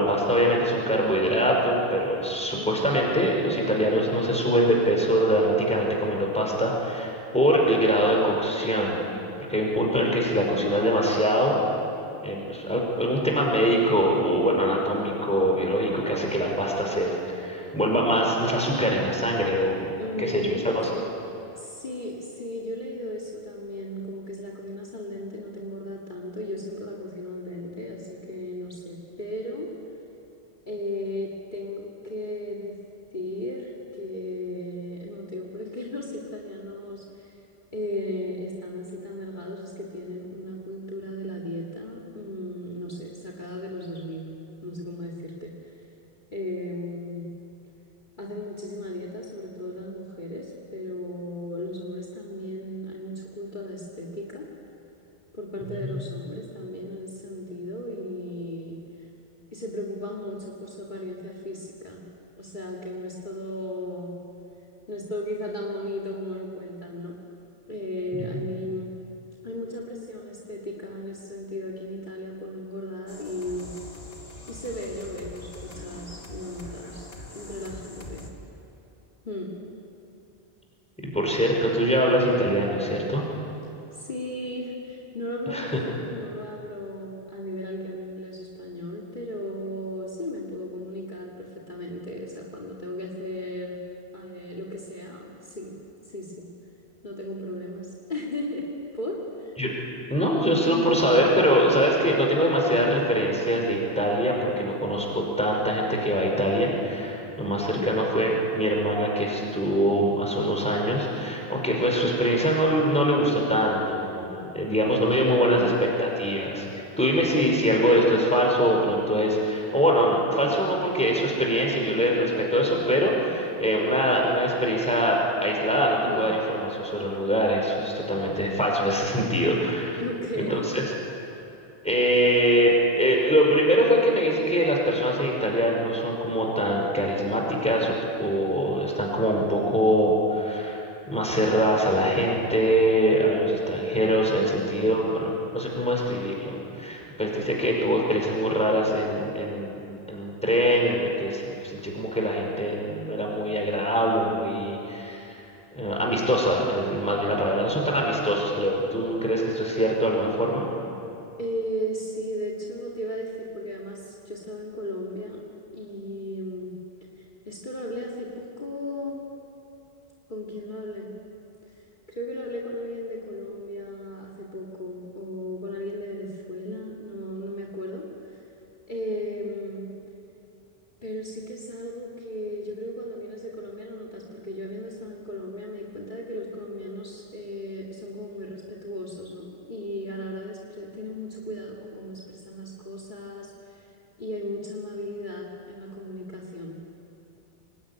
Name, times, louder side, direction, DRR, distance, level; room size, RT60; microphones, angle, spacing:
voice 1, 0.0-9.0 9.5-11.6 12.2-19.9 20.2-21.0 55.7-56.0 68.1-68.4 81.1-83.2 85.5-85.8 99.6-99.7 100.1-116.7 117.0-130.0 130.4-130.8 131.8-149.8 150.1-155.4 155.7-160.7, equal, 5° left, -1 dB, 5.4 m, -23 dB
voice 2, 2.6-3.0 9.9-10.7 20.0-20.7 21.5-29.7 30.7-32.8 33.1-37.3 37.7-44.3 44.6-45.7 46.3-47.3 48.2-54.5 55.3-58.8 59.5-62.0 62.4-64.1 64.9-67.1 67.7-68.9 69.4-73.7 74.5-77.1 77.3-78.3 79.2-79.5 83.9-93.8 94.1-95.8 96.1-96.5 97.0-98.7 98.9-99.5 100.7-101.0 107.5-107.9 115.3-115.8 126.1-126.3 130.0-130.7 144.6-145.0 161.4-165.4 165.7-166.7 167.2-169.2 170.3-171.1 172.1-178.4 178.9-179.9 181.0-193.9 194.2-196.8, left 1 dB, 45° left, -1 dB, 2.4 m, -35 dB
sound 1, 73.1-78.3, left 1 dB, 65° left, 2.6 m, -43 dB
25.5 x 20.0 x 10.0 m, 2.8 s
omnidirectional pair, 1.1 m